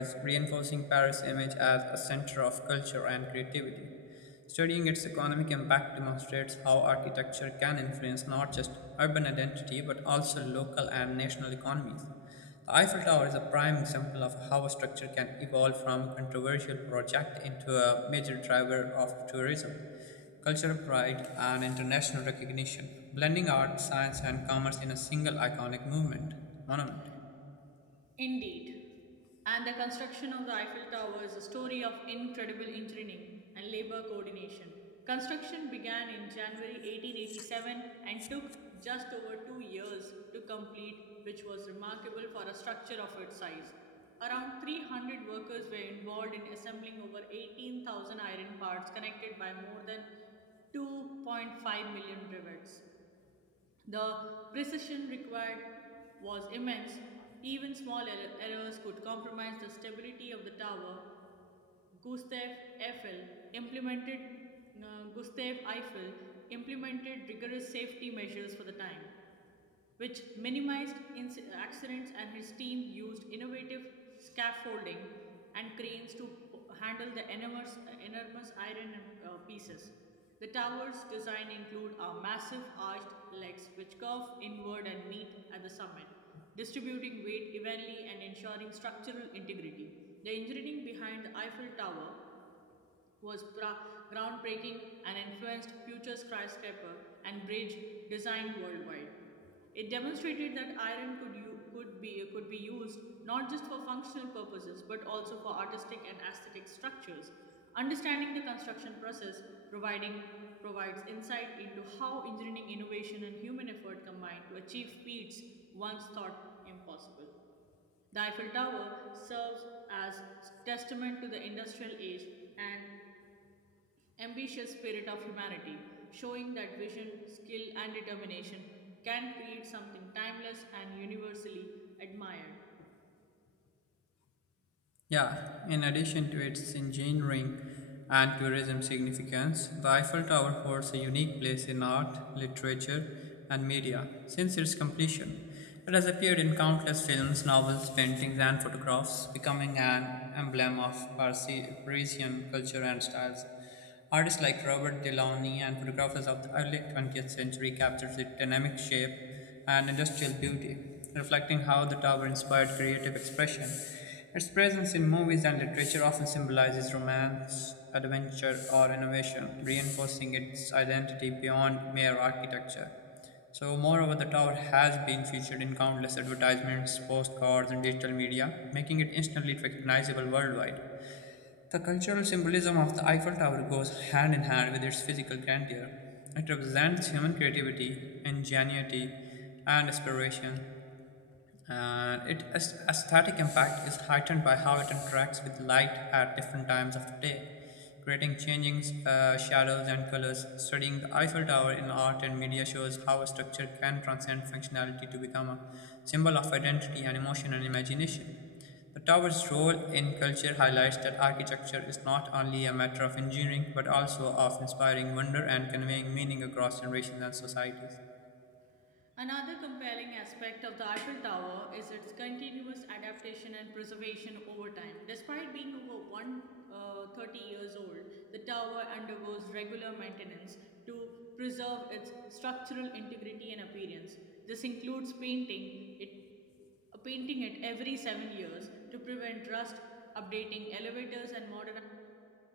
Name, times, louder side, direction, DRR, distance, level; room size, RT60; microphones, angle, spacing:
voice 1, 0.0-3.9 4.5-8.7 9.0-12.0 12.4-19.8 20.0-20.1 20.5-26.2 26.7-27.0 135.1-137.8 138.1-143.1 143.5-144.1 144.4-159.1 159.7-160.8 161.1-172.9 173.6-180.8 181.0-181.4 181.7-186.0 186.4-188.0 188.2-190.6 191.7-197.4 197.8-208.2 209.1-217.9, left 6 dB, 65° left, 12 dB, 0.4 m, -31 dB
voice 2, 24.1-24.6 26.8-27.3 28.2-28.8 29.5-34.8 35.1-41.0 41.3-43.7 44.2-50.1 50.7-52.8 53.8-54.2 54.5-55.6 56.2-57.0 57.4-61.0 62.0-63.3 63.5-64.3 64.7-66.1 66.5-69.1 70.0-73.9 74.2-75.1 75.5-76.4 76.7-79.9 80.4-83.1 83.3-86.1 86.5-89.9 90.2-92.1 93.2-97.8 98.1-99.1 99.7-103.0 103.2-107.3 107.7-109.4 109.7-110.2 110.6-115.4 115.7-116.4 116.6-117.3 118.1-120.2 120.7-122.3 122.6-122.9 124.2-125.8 126.1-128.7 129.0-131.7 132.0-132.6 215.8-216.0 219.2-226.4 226.7-230.6 230.9-232.0 232.3-234.2 234.5-235.7 236.0-236.1 236.9-239.7 240.1-241.8, right 4 dB, 35° right, 7 dB, 0.4 m, -42 dB
8.9 x 5.5 x 6.6 m, 2.9 s
head